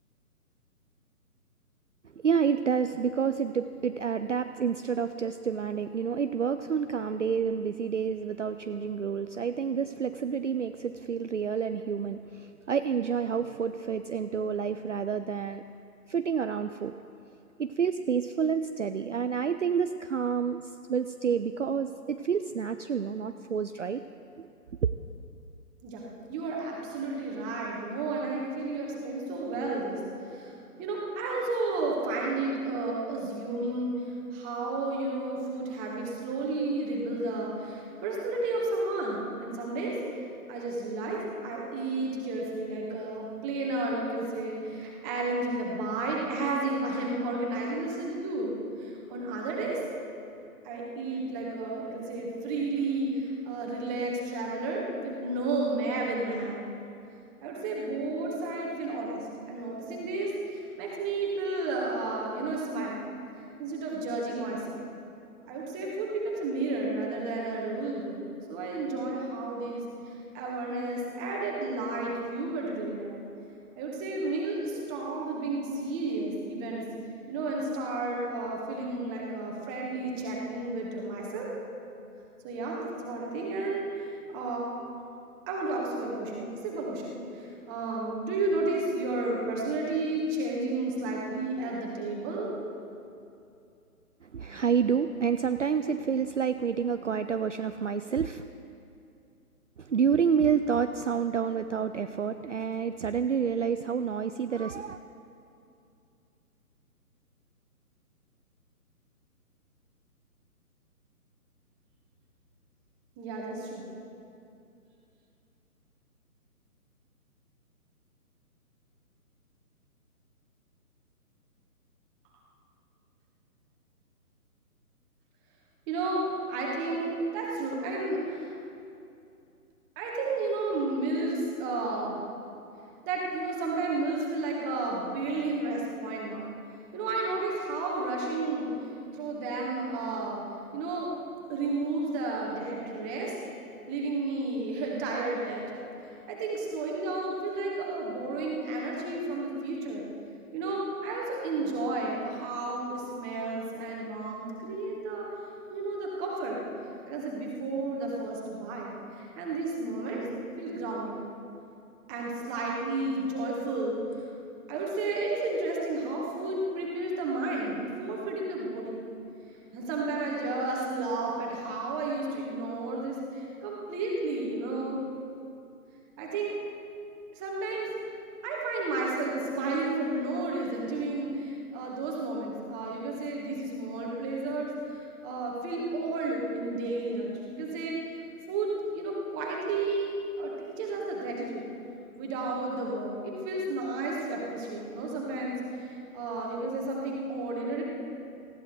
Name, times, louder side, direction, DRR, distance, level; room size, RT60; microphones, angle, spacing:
voice 1, 2.2-15.6 16.1-16.9 17.6-20.6 20.9-24.0 24.4-24.5 94.2-98.4 99.8-105.0, right 7 dB, 55° right, 9 dB, 0.5 m, -29 dB
voice 2, 26.3-30.0 30.3-40.0 40.5-49.8 50.6-56.7 57.4-59.2 59.5-63.0 63.4-64.7 65.4-68.2 68.5-73.2 73.8-76.9 77.3-81.5 82.4-84.6 85.5-92.5 113.2-113.8 125.9-128.6 129.9-132.2 133.0-136.5 136.9-138.7 139.1-140.4 140.7-141.1 141.5-143.4 143.9-150.1 150.5-155.3 155.7-156.6 157.1-160.2 160.6-161.2 162.1-164.3 164.7-169.0 169.7-175.0 176.2-176.6 177.3-177.9 178.4-188.0 188.5-191.6 192.2-197.8, right 2 dB, 15° right, -2 dB, 1.6 m, -32 dB
19.0 x 15.5 x 4.6 m, 2.6 s
figure-of-eight pair, 140°, 45 cm